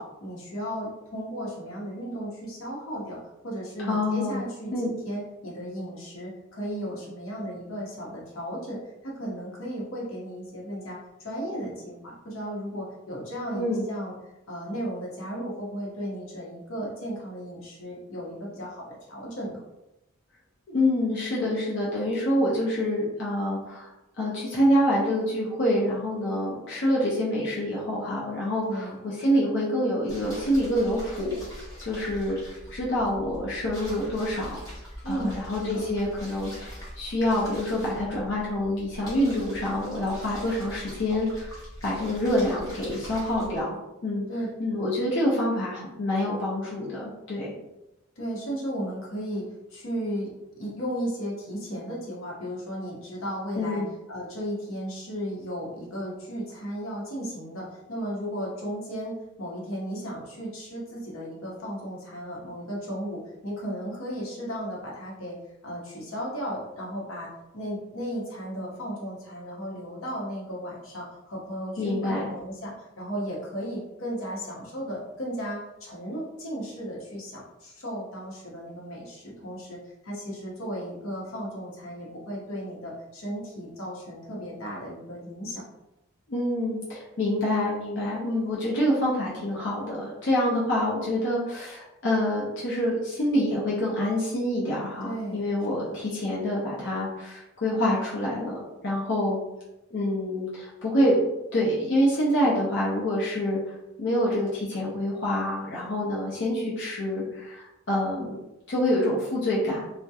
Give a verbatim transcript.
你需要通过什么样的运动去消耗掉，或者是你接下哦，去几嗯。天你的饮食可以有什么样的一个小的调整，它可能可以会给你一些更加专业的计划。不知道如果有这样一嗯。项，呃，内容的加入，会不会对你整一个健康的饮食有一个比较好的调整呢？嗯，是的是的，等于说我就是，呃，呃，去参加完这个聚会，然后呢，吃了这些美食以后哈，然后对。我心里会更有一个心里更有谱，就是知道我摄入了多少，呃，嗯，然后这些可能需要比如说把它转化成一项运动上，我要花多长时间把这个热量给消耗掉。嗯，对。嗯，我觉得这个方法很蛮有帮助的，对。对，甚至我们可以去一用一些提前的计划，比如说你知道未来，嗯。呃，这一天是有一个聚餐要进行的，那么如果中间某一天你想去吃自己的一个放纵餐了，某一个中午，你可能可以适当地把它给，呃，取消掉，然后把那那一餐的放纵餐，然后留到那个晚上和朋友聚会的明白。当下，然后也可以更加享受地更加沉入浸式地去享受当时的那个美食。同时它其实作为一个放纵餐，也不会对你的身体造成特别大的一个影响。嗯，明白明白。嗯，我觉得这个方法挺好的，这样的话我觉得，呃，就是心里也会更安心一点儿哈，因对，为我是的。提前地把它规划出来了。然后，嗯，不会对，因为现在的话，如果是没有这个提前规划，然后呢，先去吃，呃，就会有一种负罪感。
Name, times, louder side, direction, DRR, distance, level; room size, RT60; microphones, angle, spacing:
voice 1, 0.0-3.2 3.4-4.7 5.0-14.2 14.5-19.6 28.6-29.0 35.0-35.4 35.7-35.8 44.3-44.5 48.2-50.3 50.6-53.8 54.1-85.6 95.0-95.4 95.9-96.0, equal, 90° left, -4 dB, 0.8 m, -35 dB
voice 2, 3.9-4.4 4.7-4.9 13.5-13.8 20.7-23.9 24.2-31.3 31.8-34.6 35.1-41.5 41.8-43.8 44.0-44.3 44.6-47.5 53.6-53.9 71.8-72.3 86.3-99.4 99.9-101.2 101.5-103.6 104.0-108.4 108.7-109.8, left 1 dB, 60° left, -6 dB, 0.6 m, -26 dB
sound 1, 30.1-43.6, equal, 15° left, 0.8 m, -42 dB
2.7 x 2.1 x 2.3 m, 0.93 s
head